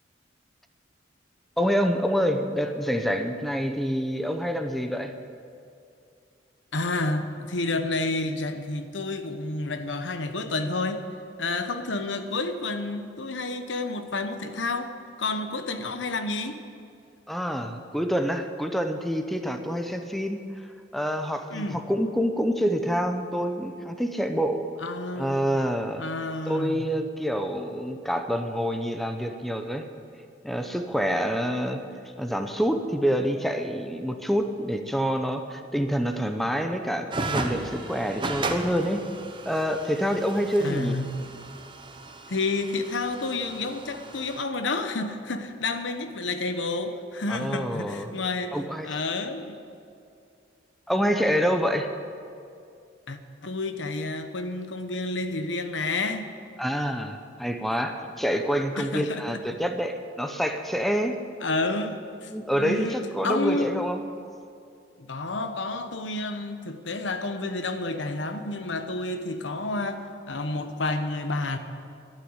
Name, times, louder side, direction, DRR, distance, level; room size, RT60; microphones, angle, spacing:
voice 1, 1.6-5.1 17.3-20.4 20.9-24.7 25.2-26.0 26.5-29.9 30.4-31.8 32.2-39.0 39.5-41.0 47.3-48.1 48.5-48.9 50.9-51.9 56.6-61.2 62.3-64.0, equal, ahead, 6 dB, 0.7 m, -27 dB
voice 2, 6.7-11.1 11.4-14.9 15.2-16.6 21.5-21.9 24.8-25.6 26.0-26.9 40.6-41.2 42.3-48.6 48.8-49.6 53.1-56.3 58.8-59.4 61.4-63.7 65.0-71.6, left 2 dB, 90° left, 8 dB, 1.0 m, -30 dB
sound 1, 37.1-44.4, right 2 dB, 25° right, 0.9 m, -35 dB
12.0 x 9.2 x 9.6 m, 2.5 s
head